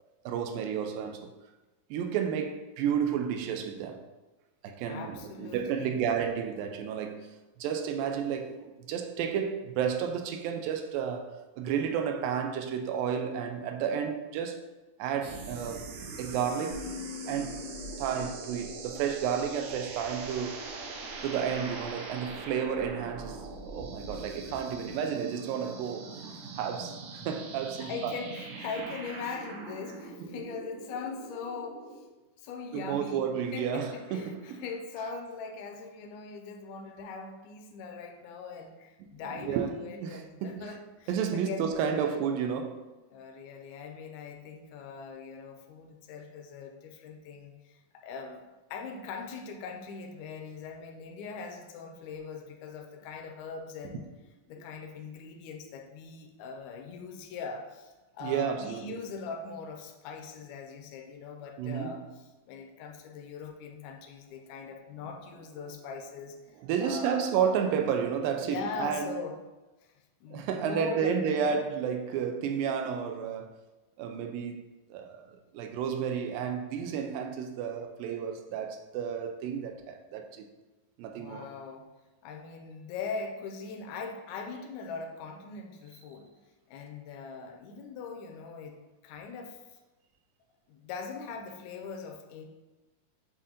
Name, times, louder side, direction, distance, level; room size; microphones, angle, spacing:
voice 1, 0.3-1.3 1.9-4.0 4.6-7.3 7.6-14.6 15.0-15.9 16.2-20.6 21.2-26.2 26.6-28.1 32.7-34.6 39.3-40.7 41.1-42.9 58.2-59.0 61.6-61.9 66.7-69.1 70.3-73.5 74.0-75.3 75.5-80.5 81.0-81.5, right 7 dB, 90° right, 2.4 m, -32 dB
voice 2, 4.9-6.0 27.8-32.1 32.4-42.2 43.1-48.4 48.7-54.1 54.5-62.0 62.5-66.4 66.8-67.3 68.4-69.4 70.2-71.6 81.1-81.9 82.2-86.3 86.7-88.8 89.0-89.6 90.7-92.5, left 5 dB, 75° left, 1.8 m, -41 dB
sound 1, 15.2-32.0, right 3 dB, 70° right, 1.7 m, -42 dB
sound 2, 16.7-20.6, left 7 dB, 45° left, 0.8 m, -46 dB
7.8 x 2.7 x 5.0 m
omnidirectional pair, 4.0 m